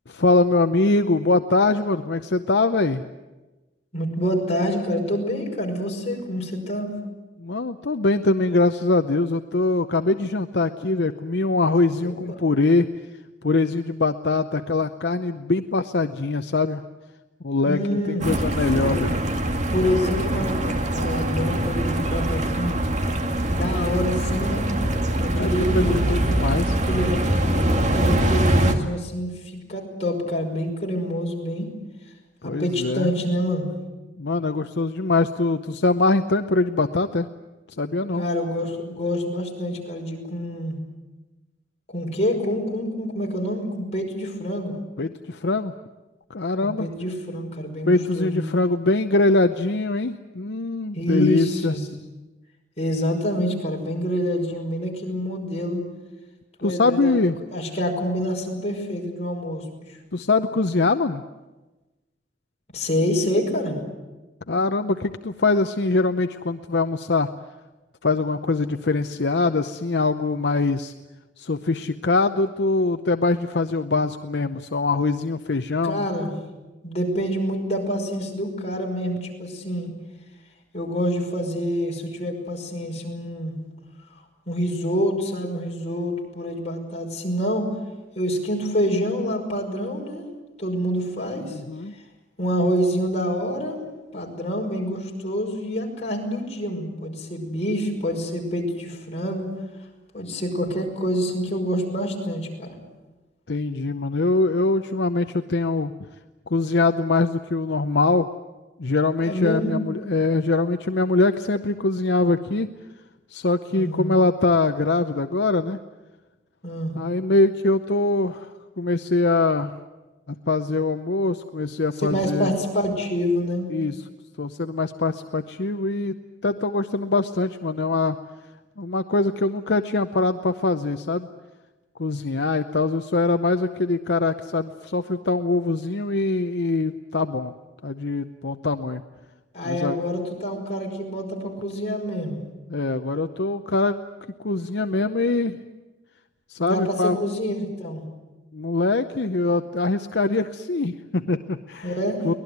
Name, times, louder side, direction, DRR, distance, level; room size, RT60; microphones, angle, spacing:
voice 1, 0.1-3.0 7.4-12.9 13.4-16.8 17.4-19.1 25.3-26.8 32.4-33.1 34.2-37.3 37.8-38.2 45.0-45.7 46.3-46.9 47.9-51.7 56.6-57.4 60.1-61.2 64.5-67.3 68.0-70.9 71.4-76.1 91.4-91.9 103.5-105.9 106.5-108.3 108.8-112.7 113.3-115.8 117.0-118.5 118.8-119.7 120.5-122.6 123.7-123.9 124.4-126.2 126.4-128.2 128.8-131.3 132.0-137.5 137.8-139.0 139.6-140.0 142.7-144.0 144.4-145.6 146.5-147.2 148.5-151.9 152.2-152.3, left 3 dB, 65° left, 8 dB, 0.7 m, -23 dB
voice 2, 3.9-6.9 12.0-12.1 17.6-18.3 18.7-19.1 19.7-22.8 23.5-24.7 25.2-26.0 26.9-27.2 27.5-31.7 32.4-33.7 38.2-40.8 41.9-44.7 46.6-48.4 50.9-51.9 52.8-55.9 56.6-57.2 57.5-60.0 62.7-63.8 75.8-76.3 76.8-79.9 80.7-83.6 84.5-87.7 88.2-90.2 90.6-91.6 92.4-93.8 94.1-99.5 100.1-102.8 109.2-109.8 113.8-114.2 116.6-116.9 122.0-123.7 139.5-142.4 146.6-148.0 151.8-152.2, equal, 40° left, 0 dB, 5.6 m, -27 dB
sound 1, 18.2-28.7, right 1 dB, 40° right, 2.1 m, -23 dB
24.0 x 19.0 x 9.4 m, 1.1 s
head